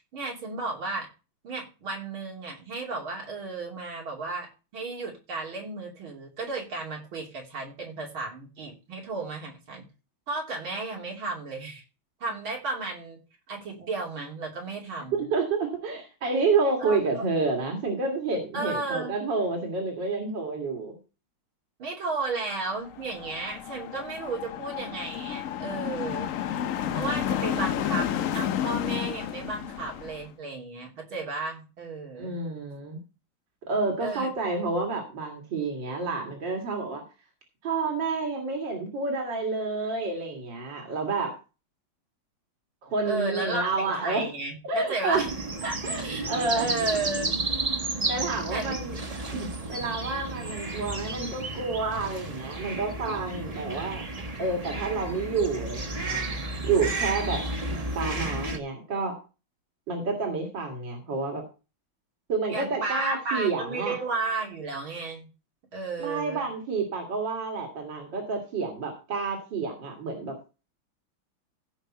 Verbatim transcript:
เนี่ยฉันบอกว่าเนี่ยวันหนึ่งอ่ะให้แบบว่าเออมาแบบว่าให้หยุดการเล่นมือถือก็โดยการมาคุยกับฉันเป็นภาษาอังกฤษให้โทรมาหาฉันพ่อกับแม่ยังไม่ทำเลยทำได้ประมาณอาทิตย์เดียวมั้งแล้วก็ไม่ทำ ไอ้ที่โทรคุยกับเธออะนะฉันก็เห็นเอเห็นเขาก็อโทรฉันก็นึกว่ายังโทรอยู่ไม่โทรแล้วอย่างเงี้ยฉันก็ไม่รู้จะพูดยังไงอ่ะเออเพราะว่าจะไปบังคับอ่ะพ่อแม่ยังไม่บังคับเลยอะไรอย่างเงี้ยเข้าใจป่ะเอออืมเออก็เข้าใจเออเพราะว่าแบบบางทีอย่างเงี้ยหลานมันก็จะชอบบอกว่าพ่อแม่ยังไม่เห็นพูดอะไรเลยอะไรอย่างเงี้ยแล้วแบบคนเออแล้วเราอย่างเราเป็นใครอ่ะเออ ไงเข้าใจป่ะ เเออออแต่ถามว่ามันแต่เวลาว่ามันมันกลัวไหมมันก็กลัวอะไรอย่างเงี้ยมันก็ฟังแต่ว่าเออแต่ถ้าเราไม่อยู่อะไรอย่างเงี้ยอยู่แค่แบบตามาเนี้ยก็มันก็จะไม่ฟังไงเพราะว่าแบบคือมันก็อย่างป้าจะกล้าป้าเถียก็ไม่ได้งอ่ะว่าอยู่แล้วไงเออไม่บางทีปาก็ว่าแหละแต่นางก็จะเถียงแบบกล้าเถียงอ่ะเหมือนแบบ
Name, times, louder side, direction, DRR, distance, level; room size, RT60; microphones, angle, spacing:
voice 1, 0.1-1.1 1.4-9.8 10.3-11.8 12.2-13.2 13.5-15.3 16.8-17.0 18.5-19.2 21.8-26.3 26.9-32.4 34.0-34.3 43.0-45.3 45.6-47.5 48.5-48.7 53.5-54.1 62.5-65.3 65.7-66.5, right 3 dB, 85° right, -1 dB, 3.9 m, -34 dB
voice 2, 15.1-21.0 32.2-33.0 33.7-37.0 37.6-41.4 42.8-44.3 44.6-45.2 45.8-46.7 48.1-49.0 49.3-54.0 54.4-56.2 56.6-57.4 57.9-59.2 59.9-61.4 62.3-64.0 66.0-70.4, right 4 dB, 65° right, 1 dB, 2.9 m, -29 dB
sound 1, 22.8-30.3, left 10 dB, 80° left, 0.7 m, -31 dB
sound 2, 45.1-58.6, right 2 dB, 25° right, 0.9 m, -32 dB
16.0 x 5.3 x 4.3 m, 0.31 s
omnidirectional pair, 2.2 m